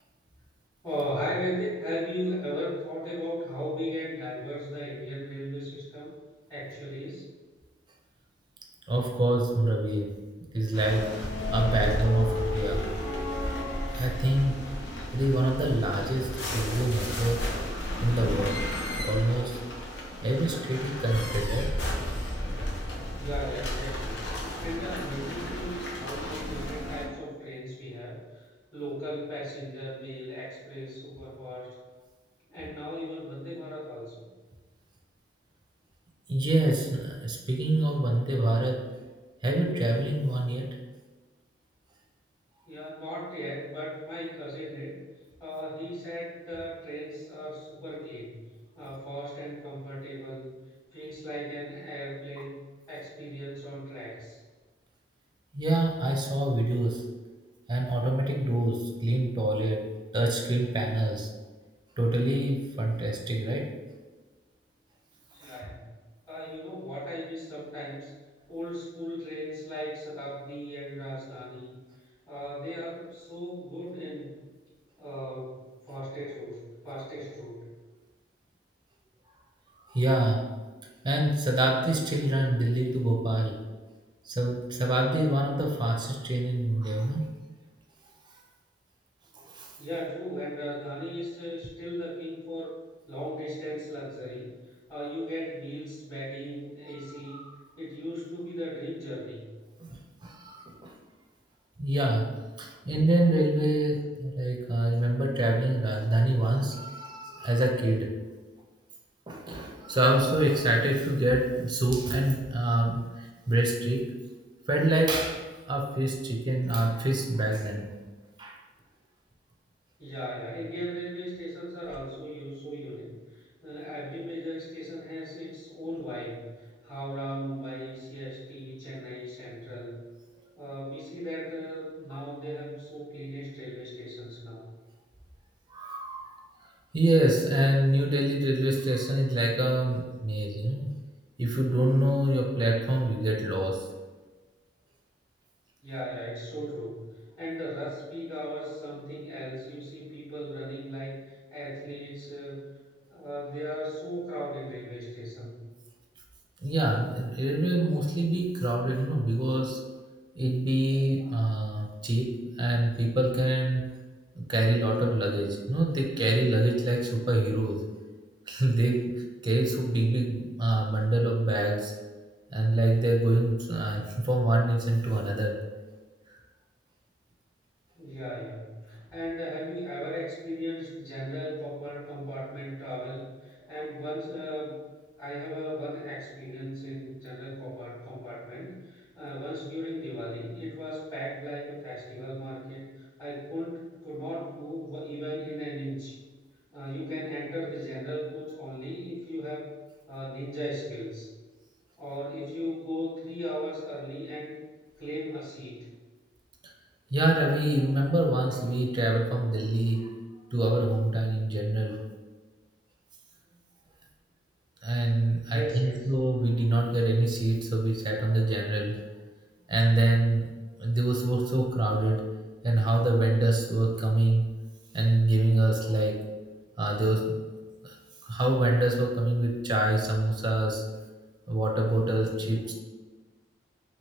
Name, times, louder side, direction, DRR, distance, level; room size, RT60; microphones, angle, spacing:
voice 1, 0.8-6.2 6.5-7.3 23.1-28.4 28.7-31.7 32.5-34.3 42.7-45.0 45.4-48.5 48.7-50.5 50.9-52.6 52.9-54.4 65.3-65.9 66.3-68.1 68.5-71.8 72.3-74.3 75.0-77.7 89.8-92.7 93.1-97.4 97.8-99.5 120.0-130.0 130.5-134.7 145.8-147.1 147.4-152.7 153.1-155.6 178.0-184.8 185.2-196.2 196.7-199.7 200.1-201.3 202.0-204.6 205.0-205.9 215.4-216.1, equal, 20° left, -11 dB, 1.3 m, -37 dB
voice 2, 8.9-10.1 10.5-12.8 13.9-14.6 15.1-17.5 18.0-18.6 19.0-19.6 20.2-21.7 36.3-38.9 39.4-40.8 55.5-57.0 57.7-59.9 60.1-61.3 62.0-63.7 79.9-80.5 81.0-83.6 84.2-87.4 89.4-89.7 97.0-97.5 100.2-100.9 101.8-108.1 109.3-114.1 114.7-117.9 118.4-118.6 135.7-136.4 136.9-141.0 141.4-143.9 156.6-159.8 160.3-163.9 164.3-167.8 168.5-171.9 172.5-175.6 176.3-176.4 206.6-206.7 207.1-210.1 210.5-212.0 214.8-219.0 219.7-220.5 220.8-222.2 222.6-224.5 224.9-226.3 226.8-227.3 227.8-228.0 228.2-230.8 231.5-232.7, right 1 dB, 25° right, 2 dB, 0.5 m, -26 dB
sound 1, 10.7-27.1, left 1 dB, 80° left, 0.7 m, -33 dB
3.0 x 2.9 x 2.9 m, 1.3 s
head